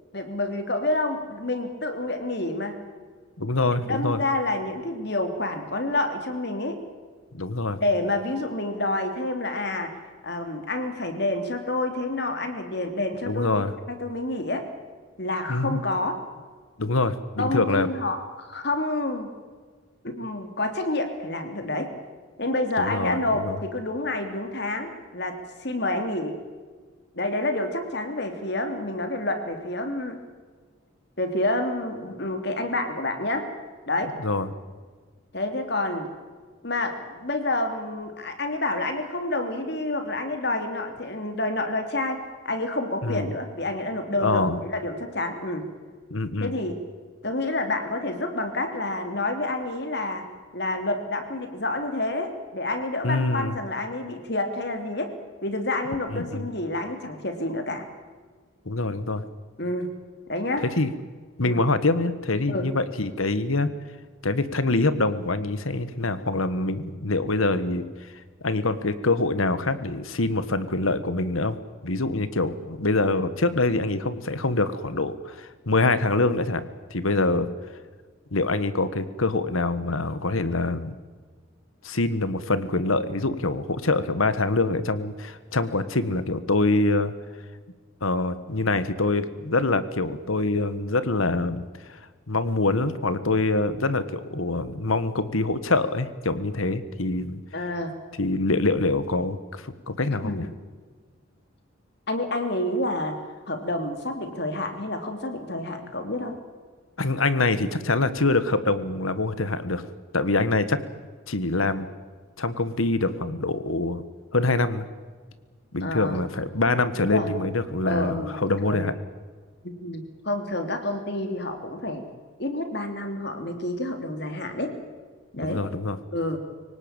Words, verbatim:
Bởi vì cậu biết không, mình tự nguyện nghỉ mà. Đúng rồi, đâm đúng ra rồi. là những cái điều khoản có lợi cho mình ấy. Đúng rồi. Để mà ví dụ mình đòi thêm là à, à anh phải đền cho tôi thế nọ, anh phải đền đền cho đúng tôi rồi. Hay tôi mới nghỉ ấy, là ừ. không có. Đúng rồi, bình thường là họ không có trách nhiệm để làm việc đấy. Nên bây giờ đúng anh rồi. đã nộp thì cứ đúng ngày đúng tháng là xin mời anh nghỉ. Đấy, đấy là điều chắc chắn về phía mình nói về luật, về phía về phía cái anh bạn của bạn nhé. Đấy. Rồi. Thế thế còn mà bây giờ anh ấy bảo là anh ấy không đồng ý đi, hoặc là anh ấy đòi nọ đòi nọ đòi trai, anh ấy không có quyền ừ. nữa vì anh ấy đã nộp đơn rồi, đấy là điều chắc chắn. Ừ. Ừ, ừ. Thế thì tôi nghĩ là bạn có thể giúp bằng cách là nói với anh ấy là là luật đã quy định rõ như thế, để anh ấy đỡ băn khoăn ừ. rằng là anh ấy bị thiệt hay là gì ấy. Vì thực ra anh ấy nộp đơn xin nghỉ là anh ấy chẳng thiệt gì nữa cả. Đúng rồi, đúng rồi. Ừ. Đấy nhá. Thế thì mình muốn hỏi tiếp nhé. Thế thì ừ. như vậy thì cái cái việc thanh lý hợp đồng của anh ấy sẽ thế nào? Hoặc là mình liệu bây giờ thì anh ấy còn cái cơ hội nào khác để xin một phần quyền lợi của mình nữa không? Ví dụ như kiểu bây giờ trước đây thì anh ấy không sẽ không được khoảng độ mười hai tháng lương nữa chẳng hạn. Thì bây giờ liệu anh ấy có cái cơ hội nào mà có thể là xin được một phần quyền lợi, ví dụ kiểu hỗ trợ kiểu ba tháng lương để trong trong quá trình là kiểu tôi uh, như này thì tôi rất là kiểu tôi rất là mong muốn, hoặc là tôi rất là kiểu mong công ty hỗ trợ ấy, kiểu như thế thì à. thì liệu liệu liệu có có cách nào không nhỉ? Anh ấy anh ấy là hợp đồng xác định thời hạn hay là không xác định thời hạn, cậu biết không? Anh anh này thì chắc chắn là chưa được hợp đồng là vô thời hạn được, tại vì anh này chắc chỉ làm trong công ty được khoảng độ hơn hai năm, bình à. thường là phải ba năm trở lên thì mới được là ừ. hợp đồng vô thời hạn. Không, thường các công ty thì họ cũng phải ít nhất ba năm họ mới ký cái hợp đồng dài hạn đấy. Đấy. Đúng rồi, đúng rồi. Ừ.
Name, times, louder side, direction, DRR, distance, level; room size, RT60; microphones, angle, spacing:
voice 1, 0.1-2.8 3.9-6.8 7.8-10.0 10.2-13.6 13.9-14.7 15.2-16.2 17.4-19.3 20.0-21.9 22.4-26.4 27.1-30.2 31.2-33.5 33.9-34.1 35.3-36.1 36.6-45.7 46.4-46.8 47.2-50.3 50.5-55.1 55.4-57.9 59.6-59.9 60.3-60.7 61.5-61.7 62.5-62.7 77.2-77.3 97.5-97.9 100.2-100.5 102.1-106.3 115.8-116.2 116.9-117.3 117.8-118.9 119.6-122.0 122.4-124.7 125.3-125.6 126.1-126.4, left 2 dB, 55° left, 6 dB, 3.0 m, -28 dB
voice 2, 3.4-4.2 7.3-7.8 13.2-13.7 15.5-15.8 16.8-17.9 22.8-23.6 34.2-34.5 43.0-43.3 44.2-44.6 46.1-46.5 53.0-53.6 56.1-56.5 58.6-59.2 60.8-60.9 61.4-63.7 64.2-68.1 68.4-71.6 71.8-76.6 76.9-77.5 78.3-80.9 81.8-87.1 88.0-91.6 91.9-92.0 92.3-97.4 98.2-100.5 107.0-109.8 110.1-110.8 111.3-111.9 112.4-114.0 114.3-114.9 115.7-118.9 125.4-126.0, left 2 dB, 90° left, 13 dB, 1.5 m, -25 dB
25.0 x 18.0 x 9.0 m, 1.5 s
head